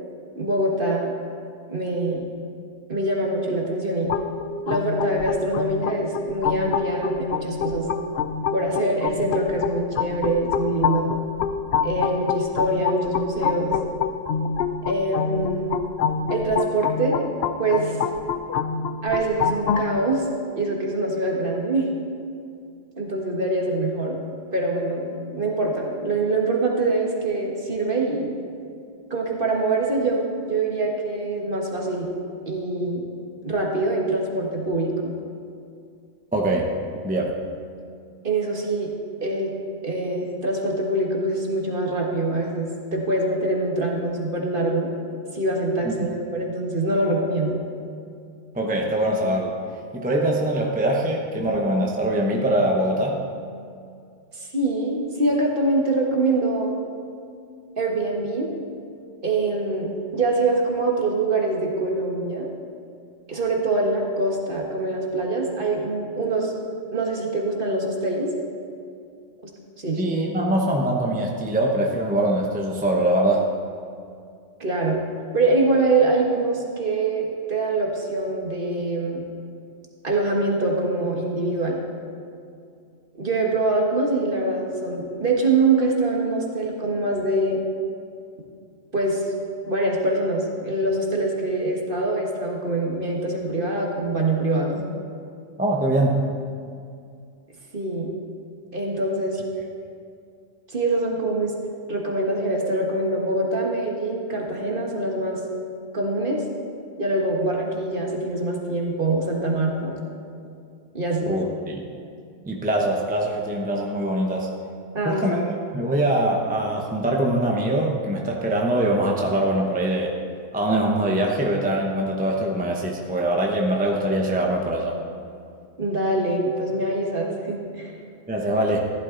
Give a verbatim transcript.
Bogotá me, me llama mucho la atención y la oferta gastronómica es muy amplia, hay muchas cosas por hacer. El centro acá es muy chévere, es muy lindo, eh, hay mucha historia, muchos museos. Eh, el transporte, pues a veces es un caos, y eso que es una ciudad grande, entonces debería ser mejor, pero bueno, no importa. Lo, lo importante es que sirve y como que para moverse yo, yo diría que es más fácil y rápido en transporte público. Ok, bien. En eso sí, el, el transporte público pues es mucho más rápido. A veces te puedes meter en un trancón súper largo si vas en taxi, pero entonces no lo recomiendo. Ok, está bueno saberlo. Y por ahí pensando en el hospedaje, ¿qué me recomiendas? ¿Airbnb para Bogotá? Sí, sí, acá también te recomiendo Airbnb. Em, ya si vas como a otros lugares de Colombia, sobre todo en la costa, como en las playas, hay unos, no sé si te gustan los hosteles. Sí, Sí, no, no son tanto mi estilo, prefiero un lugar donde esté yo solo, la verdad. claro, pero igual hay algunos que te dan la opción de mm, alojamiento como individual. Yo he probado algunos y la verdad son... De hecho, nunca he estado en un hostel con más de, pues, varias personas. En los hosteles que he estado, he estado como en mi habitación privada, con baño privado. Oh, qué bien. Sí, entonces, sí, esas son como mis recomendaciones. Te recomiendo Bogotá, Medellín, Cartagena, son las más comunes. Ya luego Barranquilla, si tienes más tiempo, Santa Marta, y así. Uh, sí. Y playas, playas que tienen playas muy bonitas. Ah, sí. Justamente me voy a, a juntar con un amigo que me está esperando y vamos a charlar, bueno, por ahí de a dónde vamos de viaje y voy a tener en cuenta todo esto que me decís, porque la verdad que me re gustaría llegarme por allá. Dale, pues me avisas. Gracias, vale.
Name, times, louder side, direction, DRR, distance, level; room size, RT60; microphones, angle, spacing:
voice 1, 0.4-1.1 1.7-2.3 2.9-4.1 4.7-7.9 8.5-11.1 11.8-13.8 14.8-15.8 16.3-17.2 17.6-18.0 19.0-20.3 20.5-21.9 23.0-24.2 24.5-28.3 29.1-32.1 32.5-33.1 33.4-35.1 38.2-38.9 39.2-39.5 39.8-44.9 45.3-47.6 54.3-56.7 57.8-58.5 59.2-62.5 63.3-66.5 66.9-68.3 69.4-69.5 69.8-70.0 74.6-75.0 75.3-79.2 80.0-81.8 83.1-87.6 88.9-89.2 89.7-94.9 97.7-98.1 98.7-99.4 100.7-101.5 101.9-105.4 105.9-106.4 107.0-110.0 110.9-111.3 114.9-115.3 125.8-127.9, right 2 dB, 45° right, -1 dB, 1.8 m, -24 dB
sound 1, 4.1-19.9, left 6 dB, 65° left, 0.8 m, -26 dB
voice 2, 36.3-36.7 37.0-37.3 45.8-46.2 48.5-49.6 49.9-53.2 70.0-73.5 95.6-96.2 111.3-111.9 112.5-114.5 115.0-120.1 120.5-125.0 128.3-128.9, right 1 dB, 10° right, 0 dB, 0.9 m, -23 dB
14.5 x 11.5 x 3.9 m, 2.4 s
omnidirectional pair, 1.3 m